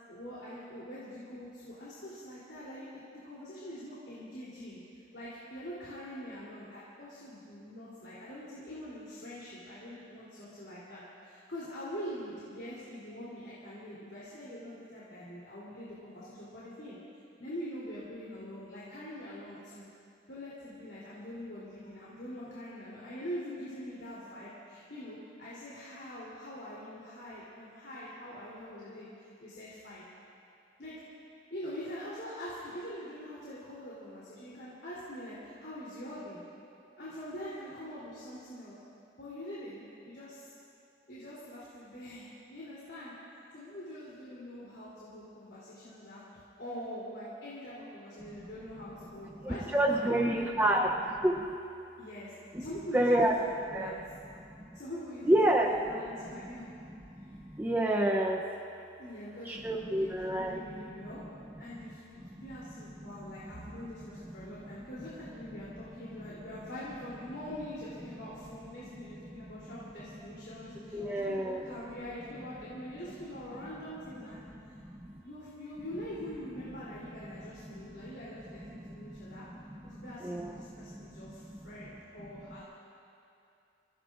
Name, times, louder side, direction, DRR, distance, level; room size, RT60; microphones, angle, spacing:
voice 1, 0.1-2.8 3.2-17.0 17.4-19.9 20.3-30.0 30.8-30.9 31.5-36.4 37.0-38.8 39.2-40.5 41.1-50.8 52.0-52.3 52.6-54.0 54.7-56.7 57.2-57.4 59.0-61.2 61.6-74.8 75.2-79.5 79.8-82.6, equal, 65° left, -9 dB, 3.3 m, -44 dB
voice 2, 49.4-51.5 52.9-53.3 53.7-53.9 55.2-55.7 57.1-58.4 59.5-60.8 64.5-64.6 69.3-69.5 70.9-71.6 74.8-75.1 77.3-77.4 77.7-78.0 78.7-79.8 80.2-81.2, right 1 dB, 10° right, -2 dB, 0.7 m, -29 dB
27.5 x 17.0 x 2.5 m, 2.6 s
head